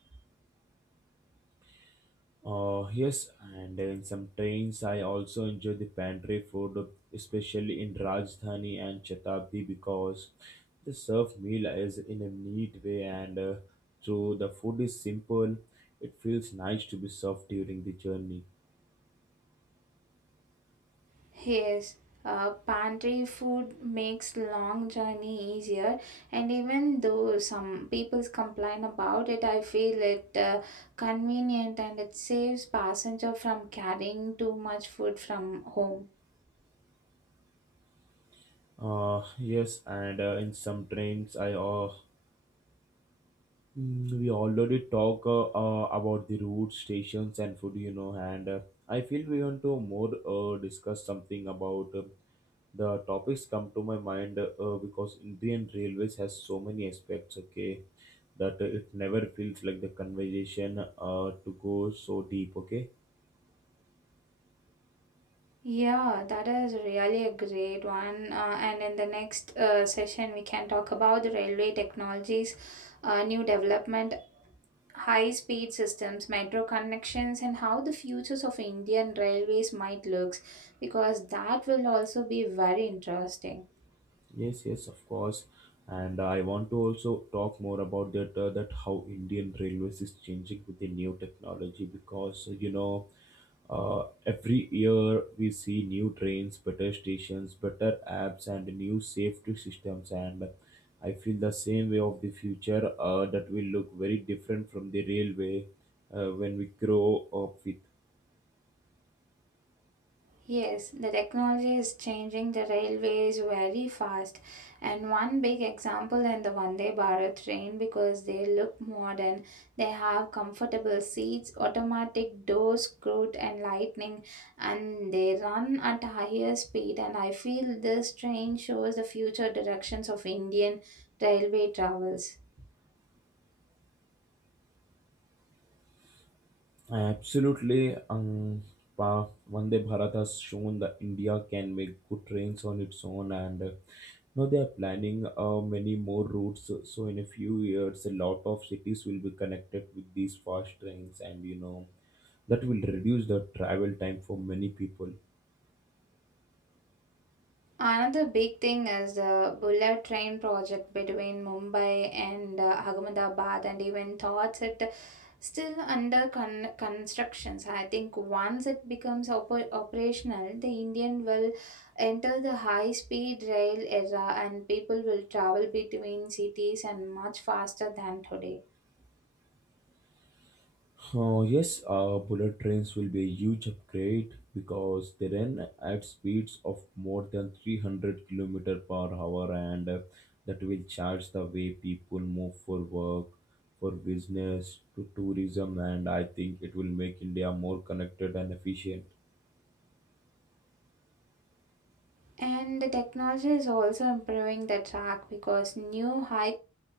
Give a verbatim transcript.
Uh, yes, and in some trains, I also enjoy the pantry food, especially in Rajdhani and Shatabdi, because they serve meal is in a neat way, and uh, though the food is simple, it feels nice to be served during the journey. Yes, uh, pantry food makes long journey easier, and even though some people complain about it, I feel it uh, convenient and it saves passenger from carrying too much food from home. Uh, yes, and uh, in some trains, I uh, Mm, we already talk uh, uh, about the route, stations, and food, you know, and uh, I feel we want to more uh, discuss something about uh, the topics come to my mind uh, because Indian Railways has so many aspects, okay, that uh, it never feels like the conversation uh, to go so deep, okay. Yeah, that is really a great one. Uh, and in the next uh, session, we can talk about the railway technologies, uh, new development, high speed systems, metro connections, and how the futures of Indian railways might look, because that will also be very interesting. Yes, yes, of course. And I want to also talk more about that uh, that how Indian Railways is changing with the new technology because uh, you know uh, every year we see new trains, better stations, better apps, and new safety systems. And I feel the same way of the future uh, that will look very different from the railway uh, when we grow up with. Yes, the technology is changing the railways very fast. And one big example in the Vande Bharat train because they look modern. They have comfortable seats, automatic doors, screw and lightning, and they run at higher speed. And I feel this train shows the future directions of Indian railway travels. Absolutely. Um, Pa- Vande Bharat has shown that India can make good trains on its own, and uh, now they are planning uh, many more routes. So in a few years, a lot of cities will be connected with these fast trains, and you know that will reduce the travel time for many people. Another big thing is the bullet train project between Mumbai and uh, Ahmedabad, and even thoughts it still under con- constructions. I think once it becomes op- operational, the Indian will enter the high speed rail era, and people will travel between cities and much faster than today. Oh yes, uh, bullet trains will be a huge upgrade because they run at speeds of more than three hundred kilometer per hour, and uh, that will change the way people move for work, for business, to tourism, and I think it will make India more connected and efficient. And the technology is also improving the track because new high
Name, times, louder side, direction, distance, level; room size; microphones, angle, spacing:
voice 1, 2.4-10.6 10.9-13.6 14.0-18.4 38.3-38.4 38.8-42.0 43.8-48.6 48.9-52.1 52.7-62.9 84.3-105.6 106.1-107.7 136.0-136.2 136.9-138.7 139.0-141.9 142.3-151.9 152.5-155.1 181.0-193.2 193.8-194.8 195.2-199.0, right 2 dB, 15° right, 0.3 m, -33 dB
voice 2, 21.3-21.9 22.2-36.1 65.6-74.2 74.9-83.6 110.5-132.3 157.8-178.6 202.4-206.6, right 2 dB, 35° right, 0.7 m, -30 dB
3.0 x 2.8 x 2.5 m
head